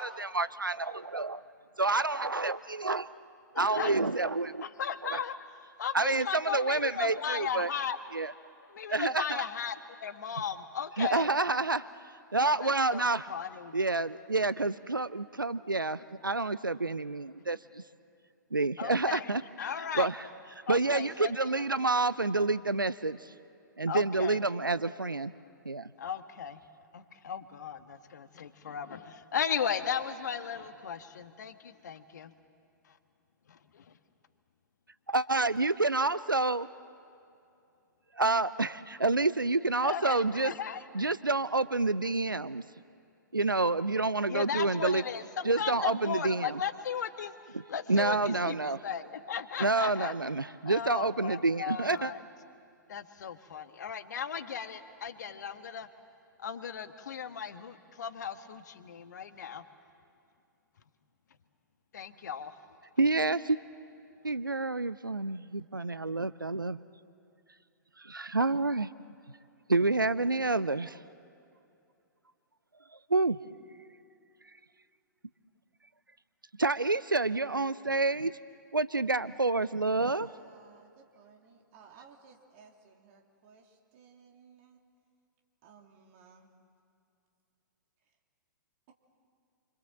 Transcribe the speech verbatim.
of them are trying to hook up. So I don't accept anything. I only accept women. I mean, some of the women may too, but yeah. Maybe they buy a hat for their mom. Okay. no, well, no. Yeah, yeah, because club, club, yeah, I don't accept any men. That's just me. Okay. All right. but, but okay. yeah, you can delete them off and delete the message, and then okay. delete them as a friend. Yeah. Okay. Okay. Oh God, that's gonna take forever. Anyway, that was my little question. Thank you. Thank you. Uh, you can also, uh, Elisa, you can also just just don't open the D Ms. You know, if you don't want to yeah, go through and delete, just don't I'm open bored. the D Ms. Like, let's see what these. Let's see no, what these no, no, say. no, no, no, no. Just oh, don't open the D Ms. That's so funny. All right, now I get it. I get it. I'm gonna, I'm gonna clear my ho Clubhouse hoochie name right now. Thank y'all. Yes. Hey girl, you're funny. You're funny. I love it. I love it. All right. Do we have any others? Whew. Taisha, you're on stage. What you got for us, love?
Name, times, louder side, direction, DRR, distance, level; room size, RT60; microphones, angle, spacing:
voice 1, 0.0-1.4 1.8-3.1 3.5-4.7 5.0-5.2 5.9-7.7 8.1-8.3 8.9-9.4 11.0-11.8 12.3-13.3 13.7-17.8 18.5-19.4 19.9-20.3 20.7-23.3 23.8-25.3 25.6-25.9 35.1-36.7 38.2-40.5 40.9-42.6 43.3-45.0 45.4-46.6 47.9-48.8 49.6-52.1 63.0-63.6 64.2-66.8 68.0-68.9 69.7-71.0 73.1-73.4 76.6-78.3 78.7-80.3, right 3 dB, 90° right, 16 dB, 0.6 m, -28 dB
voice 2, 3.5-4.0 4.6-5.3 5.8-8.0 8.7-11.3 12.4-13.7 18.8-19.3 19.6-20.1 20.7-21.3 23.9-24.4 26.0-26.6 26.9-32.3 32.8-33.0 33.5-33.9 39.8-40.8 44.3-50.1 50.6-52.2 52.9-55.9 56.4-59.6 61.9-62.5, left 7 dB, 60° left, 9 dB, 1.4 m, -36 dB
voice 3, 80.1-84.8 85.6-86.5, right 6 dB, 40° right, 2 dB, 3.3 m, -58 dB
29.5 x 25.0 x 7.7 m, 2.6 s
figure-of-eight pair, 115°, 11 cm